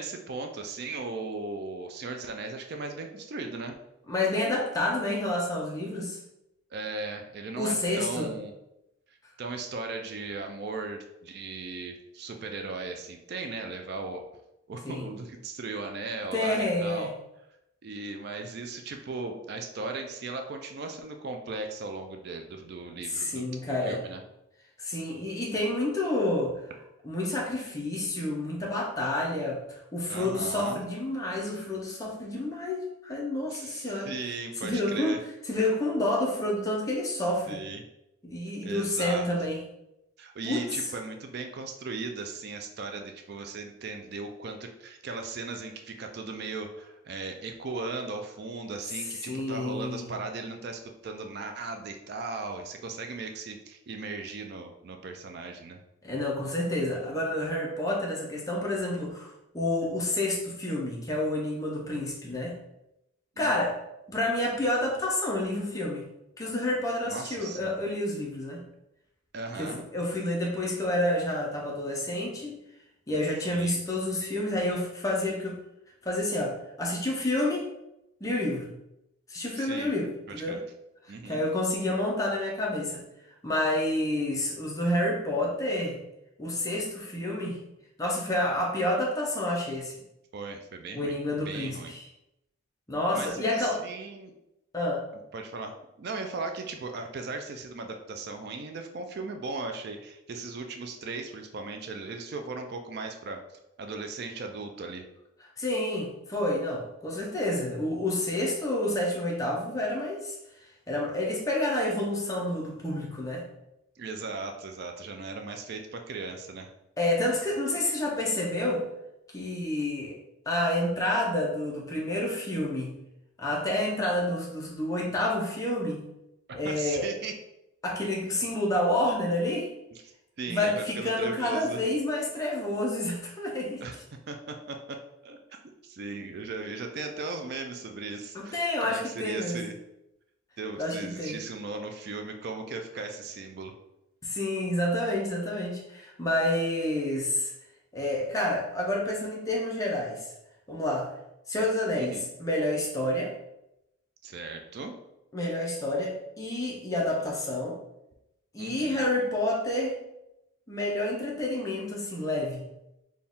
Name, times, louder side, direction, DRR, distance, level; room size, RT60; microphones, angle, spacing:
voice 1, 0.0-3.8 6.7-8.5 9.4-14.2 14.7-17.1 17.8-24.2 30.1-30.8 33.5-35.2 37.5-37.8 38.6-39.3 40.2-55.8 63.4-63.6 67.1-67.7 69.3-69.8 73.5-73.8 79.6-79.9 80.3-80.6 81.1-81.4 90.3-91.2 91.4-92.0 93.1-94.3 95.3-103.4 103.8-105.1 114.0-116.7 126.5-127.3 129.9-130.0 130.4-131.8 133.8-134.0 134.3-135.0 135.2-135.4 135.8-139.7 140.6-143.7 151.9-152.3 154.2-154.9 158.6-159.1, right 3 dB, 50° right, 5 dB, 0.4 m, -37 dB
voice 2, 4.1-6.2 7.6-8.3 14.8-15.1 16.3-17.1 23.1-24.0 24.8-26.6 27.0-34.1 34.6-35.2 35.5-37.6 38.2-39.6 40.4-40.6 49.3-50.1 56.0-62.6 63.4-63.8 64.1-66.1 66.4-68.6 69.6-72.6 73.1-75.6 76.0-77.7 78.2-78.7 79.3-80.6 81.0-83.0 83.4-86.0 86.4-87.6 88.0-90.0 90.9-92.1 92.9-93.8 94.7-95.0 105.6-110.4 110.9-113.5 117.0-118.8 119.3-120.2 120.5-123.0 123.4-126.0 126.5-127.1 127.8-129.7 130.5-133.8 138.3-139.6 140.8-141.4 144.2-147.5 147.9-150.3 150.7-151.1 151.5-153.3 155.3-157.8 158.5-160.0 160.7-162.7, left 1 dB, 15° left, -1 dB, 0.6 m, -29 dB
4.2 x 2.4 x 3.5 m, 0.87 s
head